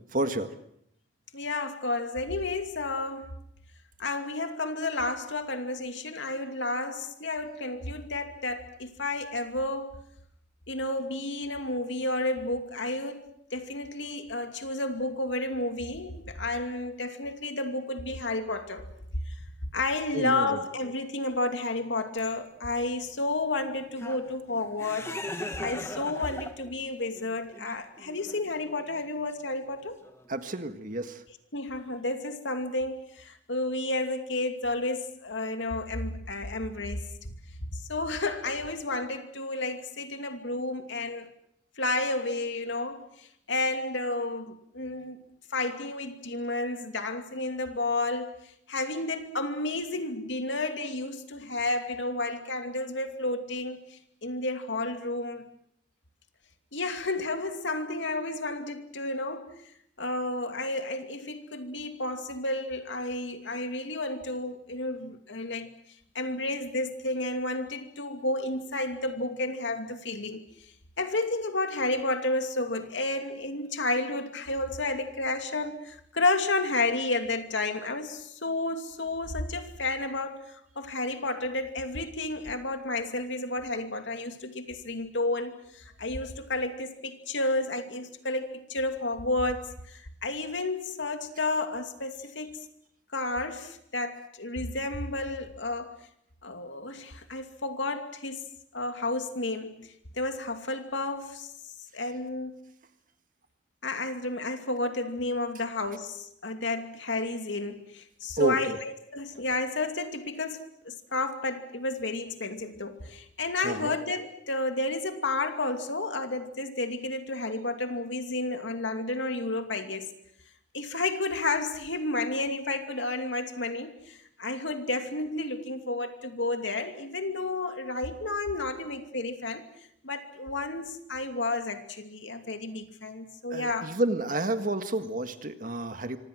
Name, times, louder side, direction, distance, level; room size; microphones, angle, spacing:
voice 1, 0.1-0.5 20.1-20.6 30.3-31.2 108.4-108.8 113.6-113.9 133.5-136.2, right 1 dB, 45° right, 1.7 m, -30 dB
voice 2, 1.3-3.3 4.0-10.0 10.7-18.9 19.3-19.4 19.7-30.0 31.5-37.3 37.7-41.3 41.8-45.2 45.5-55.4 56.7-59.5 60.0-65.7 66.1-70.4 71.0-92.7 93.1-95.9 96.4-98.5 98.7-102.6 103.8-120.2 120.7-129.6 130.0-133.9, left 2 dB, 75° left, 2.6 m, -31 dB
sound 1, 22.2-22.3 22.9-23.0 23.8-26.8 27.1-30.4, left 1 dB, 15° left, 1.8 m, -40 dB
25.5 x 25.5 x 6.3 m
head